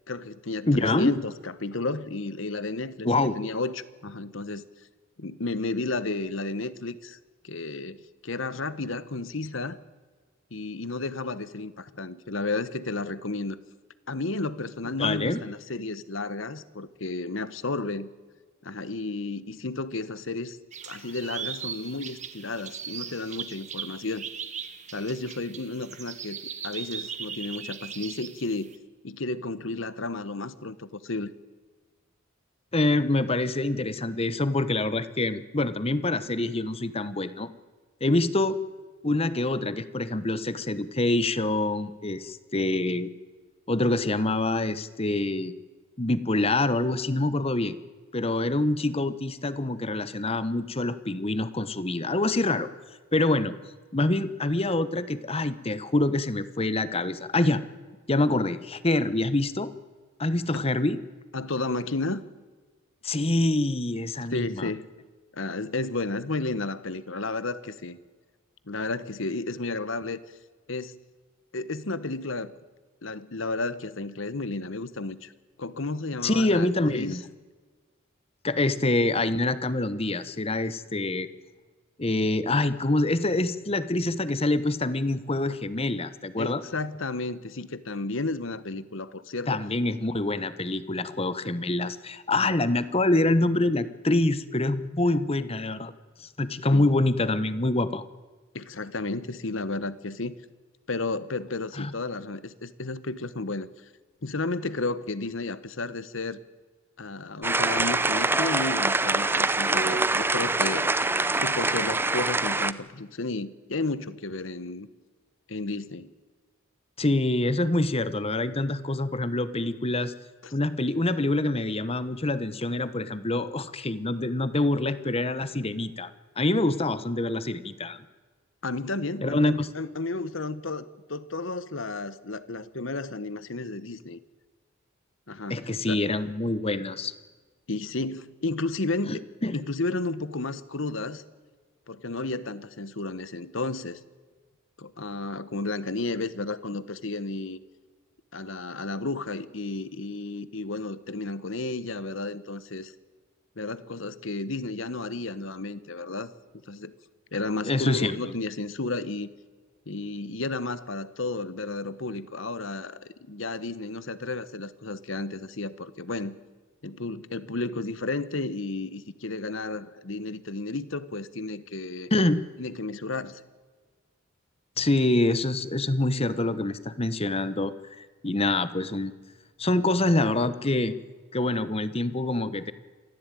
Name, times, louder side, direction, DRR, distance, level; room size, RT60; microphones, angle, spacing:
voice 1, 0.1-3.1 3.3-4.6 5.2-7.2 7.4-9.8 10.5-13.6 14.1-18.1 18.6-20.6 20.9-24.3 24.9-26.4 26.6-28.7 29.0-31.3 60.5-60.6 61.3-62.2 64.3-64.9 65.3-68.0 68.7-70.2 70.7-71.0 71.5-72.5 73.0-75.3 75.6-77.2 86.4-89.6 90.4-90.5 92.4-92.5 96.7-96.9 98.5-100.4 100.9-103.7 104.2-106.4 107.0-110.9 111.3-114.9 115.5-116.1 120.4-120.5 128.6-134.2 135.3-136.0 137.7-139.2 139.5-141.2 141.9-144.0 144.8-147.6 148.3-152.9 153.6-156.3 156.7-156.9 157.3-159.3 159.9-166.4 166.8-172.1 172.6-173.4, left 3 dB, 65° left, 16 dB, 1.2 m, -32 dB
voice 2, 0.7-1.1 3.0-3.4 15.0-15.4 32.7-37.5 38.0-38.6 39.0-43.1 43.7-45.5 46.0-47.8 48.1-52.7 53.1-53.5 53.9-57.6 58.1-59.7 60.2-61.0 63.0-64.7 76.2-77.2 78.4-81.3 82.0-86.6 89.5-95.9 96.2-98.0 101.8-101.9 117.0-120.1 120.5-126.1 126.4-128.0 129.2-129.7 135.5-137.1 139.1-139.2 139.4-139.6 157.6-158.3 172.1-172.4 174.8-179.1 179.6-180.9 181.3-182.7, left 2 dB, 30° left, 14 dB, 1.1 m, -26 dB
sound 1, 20.7-28.7, right 7 dB, 35° right, 1.5 m, -38 dB
sound 2, 107.4-112.7, right 2 dB, 10° right, 0.6 m, -24 dB
23.5 x 15.5 x 9.1 m, 1.4 s
head